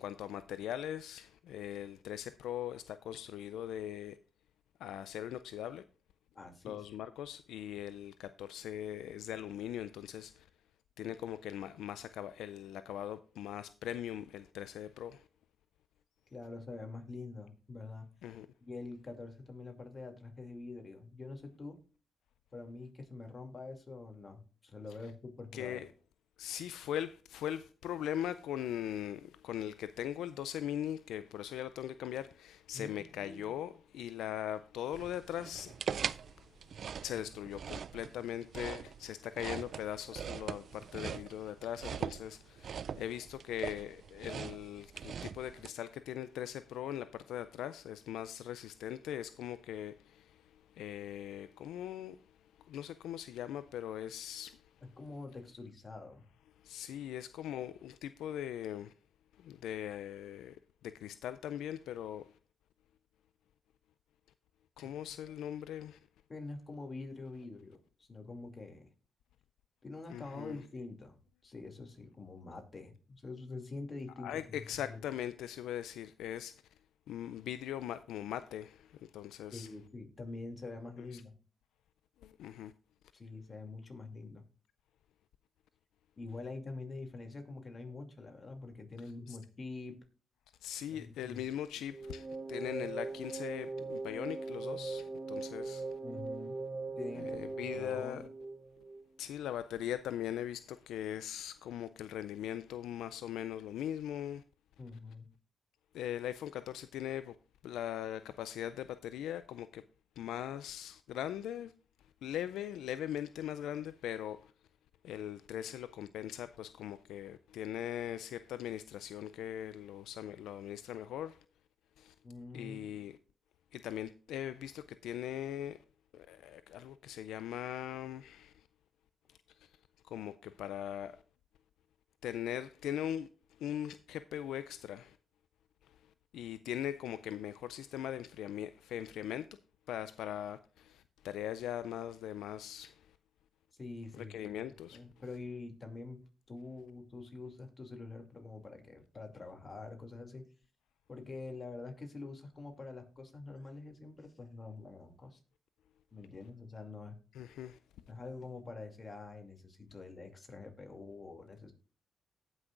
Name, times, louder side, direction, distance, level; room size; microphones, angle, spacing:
voice 1, 0.0-4.2 4.8-5.8 6.6-10.5 11.0-15.3 18.2-18.5 25.5-25.9 26.4-54.7 56.6-58.9 59.3-60.6 60.8-62.3 64.8-66.0 70.1-70.6 74.2-76.6 77.1-79.7 81.1-81.2 82.2-82.7 89.3-89.4 90.6-96.0 97.2-98.2 99.2-104.4 105.9-107.4 107.6-109.8 110.2-111.7 112.2-114.5 115.0-121.4 122.0-122.1 122.5-123.2 123.7-125.8 126.1-128.7 129.3-129.8 130.0-131.2 132.2-133.3 133.6-135.2 135.9-139.5 139.9-143.2 144.1-145.0 157.3-157.8, left 11 dB, 85° left, 0.3 m, -40 dB
voice 2, 6.3-6.9 16.3-18.1 18.7-21.8 22.5-25.9 32.7-33.5 54.8-56.2 64.8-64.9 66.3-68.9 69.8-75.0 79.5-81.3 83.1-84.5 86.2-90.0 90.9-91.4 96.0-96.6 96.9-97.4 97.7-98.3 104.8-105.3 122.2-122.9 143.7-144.6 144.9-146.2 146.5-150.4 151.1-155.4 156.1-157.2 158.1-161.7, left 3 dB, 40° left, 2.5 m, -46 dB
sound 1, 34.9-45.7, right 7 dB, 65° right, 0.3 m, -42 dB
sound 2, 91.9-99.1, right 3 dB, 35° right, 0.9 m, -41 dB
18.0 x 6.0 x 2.5 m
supercardioid pair, 60°, 0 cm